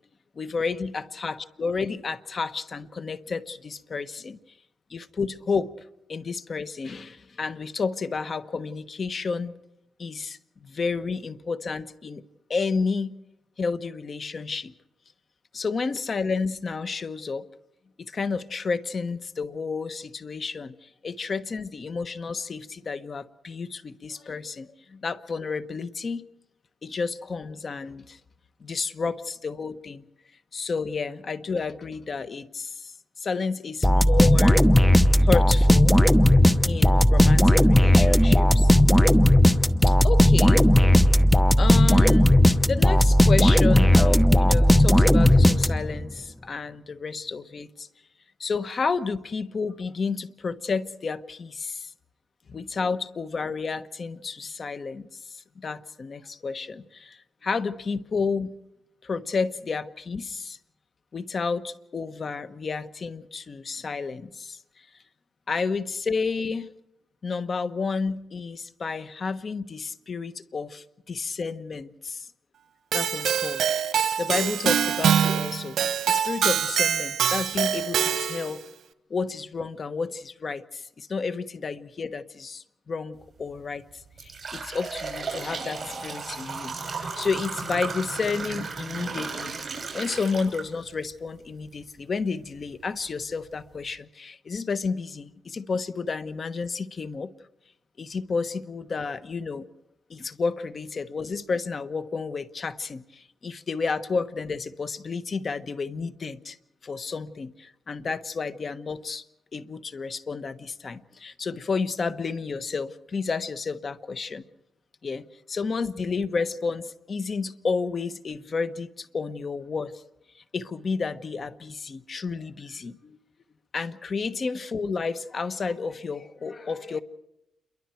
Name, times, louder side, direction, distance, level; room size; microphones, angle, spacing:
voice 1, 0.4-4.4 4.9-5.7 6.1-9.5 10.0-12.2 12.5-13.2 13.6-14.7 15.5-17.5 18.0-26.2 26.8-28.2 28.6-30.0 30.5-32.9 33.2-34.6 35.2-36.0 36.6-38.7 39.9-40.7 41.6-42.3 42.6-47.9 48.4-51.9 52.5-58.5 59.0-60.6 61.1-64.8 65.5-66.7 67.2-72.3 72.9-73.6 74.2-78.6 79.1-83.8 84.2-89.6 89.9-97.3 98.0-99.7 100.1-106.6 106.8-109.2 109.5-114.4 115.0-119.9 120.5-123.2 123.7-127.0, left 4 dB, 45° left, 1.2 m, -31 dB
sound 1, 33.8-46.1, left 1 dB, 5° left, 0.9 m, -17 dB
Keyboard (musical), 72.9-78.6, right 8 dB, 75° right, 1.2 m, -24 dB
sound 2, 83.2-83.4 83.9-91.0 91.5-91.6 92.5-92.6 93.1-93.2 93.6-93.8, right 4 dB, 35° right, 6.9 m, -35 dB
28.5 x 23.0 x 4.6 m
cardioid pair, 100°, 0 cm